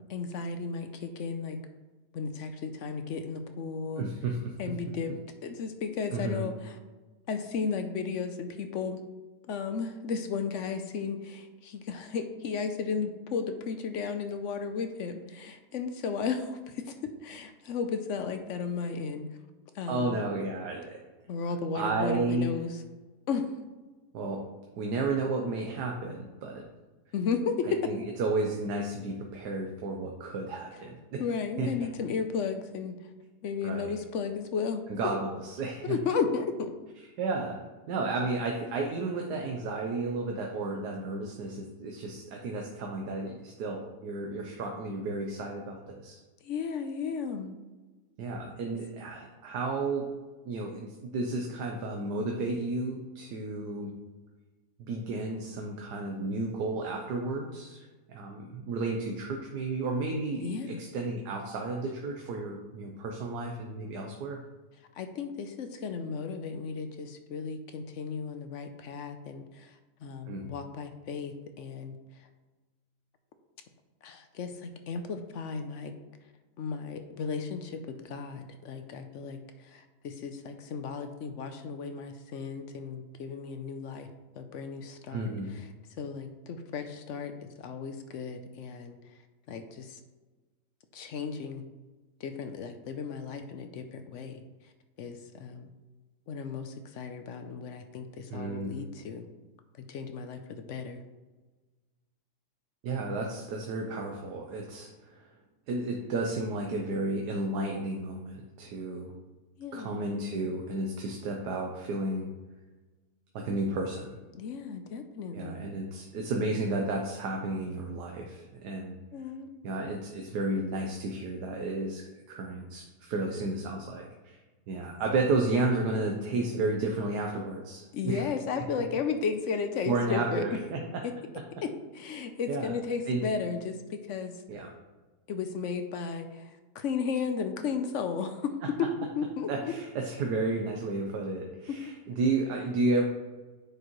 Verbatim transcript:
Anxiety might kick in, like, when it's actually time to get in the pool and be dipped. It's just because I know Mhm. I've seen, like, videos of people, um, this one guy I seen, he got he accidentally pulled the preacher down in the water with him, and so I hope it's I hope it's not like that on my end, Oh, um, no, yeah, eh or all the white blood in my I nose. well, we never know what may happen, but Mhm. I think it's always nice to be prepared for what could happen. Right, I need some earplugs and maybe a Right. nose plug as well. Goggles. Yeah. No, I mean, I th I even with that anxiety a little bit that or that nervousness, it's it's just I think that's telling that y still, you're you're strong and you're very excited about this. Yeah, I am. Yeah, and h how you know, it's does this kind of, uh, motivate you to begin some kind of new goal afterwards, um, related to church maybe, or maybe Yeah. extending outside of the church for your, you know, personal life and maybe elsewhere? I think this is gonna motivate me to just really continue on the right path and, um, Mm. walk by faith and guess, like, amplify my my relationship with God. Like, I feel like this is, like, symbolically washing away my sins and giving me a new life, a brand new start. Mhm. So, like, the fresh start is always good and, like, just changing differently, like, living my life in a different way is, um, what I'm most excited about and what I think this all will Mm. lead to, like, changing my life for the better. Yeah, that's that's very powerful. It's it it does seem like a very enlightening moment to Yeah. come into, and it's to step out feeling like a new person. Yeah, Yeah, definitely. and it's it's amazing that that's happening in your life, and, Mhm. yeah, it's it's very nice to hear that it is occurring s fairly soon, it sounds like. Yeah, I bet those yams are gonna taste very differently afterwards. Yes, I feel like everything's gonna Before taste and different. after. It's Yeah, gonna taste and better just because Yeah. it was made by clean hands and clean soul. That that's a very nice way to put it. Do you, uh do you ev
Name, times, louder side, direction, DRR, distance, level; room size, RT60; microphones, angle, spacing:
voice 1, 0.1-1.6 2.1-4.0 4.6-5.1 5.4-6.8 7.3-9.0 9.5-19.3 19.7-20.2 21.3-22.8 23.3-23.5 27.1-27.9 31.2-33.0 33.4-34.8 35.8-36.7 46.4-47.6 60.4-60.8 65.0-69.7 70.0-72.0 74.0-75.9 76.6-84.1 84.4-85.6 86.0-87.3 87.6-89.0 89.5-90.0 90.9-91.6 92.2-94.4 95.0-95.7 96.3-99.3 99.8-101.0 109.6-109.9 114.3-115.6 119.1-119.5 127.9-130.6 131.0-131.1 131.6-134.4 135.3-138.5 138.8-138.9 139.2-139.7 141.7-141.8, left 5 dB, 65° left, 7 dB, 0.7 m, -34 dB
voice 2, 4.0-4.7 6.1-6.4 19.9-21.0 21.7-22.5 24.1-24.5 24.8-26.7 27.9-31.2 31.6-31.7 33.6-34.0 34.9-36.0 37.2-37.6 37.9-46.2 48.2-50.1 50.4-53.9 54.9-64.4 70.3-70.5 85.1-85.6 98.3-98.8 102.8-105.3 105.7-109.1 109.7-112.3 113.3-114.1 115.3-119.0 119.6-124.4 124.7-128.2 129.9-131.0 132.5-132.7 133.1-133.2 134.5-134.7 139.5-143.0, right 2 dB, 75° right, 1 dB, 1.3 m, -32 dB
9.5 x 4.8 x 3.1 m, 1.2 s
omnidirectional pair, 1.8 m